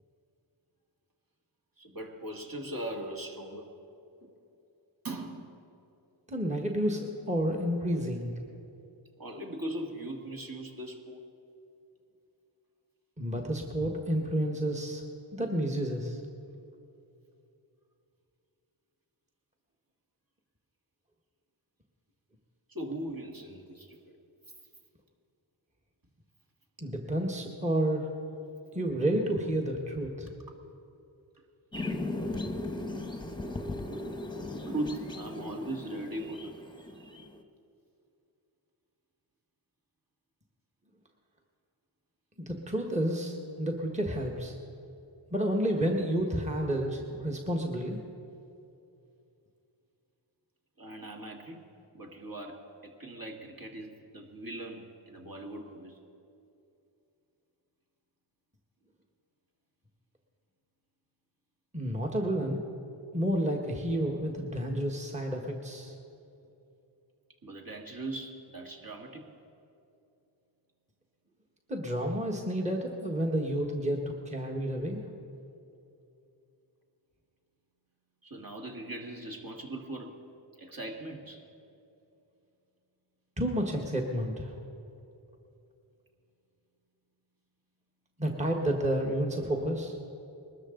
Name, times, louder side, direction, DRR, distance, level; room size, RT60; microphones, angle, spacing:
voice 1, 1.8-3.7 4.2-4.3 5.0-5.6 9.2-11.2 22.7-24.2 33.9-34.1 34.7-36.9 50.8-51.6 51.9-56.0 67.4-69.3 78.2-80.2 80.6-81.5, right 1 dB, 45° right, 1 dB, 2.1 m, -40 dB
voice 2, 6.3-8.3 13.2-15.0 15.3-16.2 26.8-28.1 28.7-30.3 42.4-44.5 45.3-48.0 61.7-62.6 63.1-65.9 71.7-75.0 83.4-84.5 88.2-90.0, right 1 dB, 15° right, 1 dB, 1.4 m, -30 dB
sound 1, 31.7-37.4, left 2 dB, 10° left, 1.1 m, -37 dB
21.0 x 13.0 x 3.9 m, 2.7 s
wide cardioid pair, 55°, 50 cm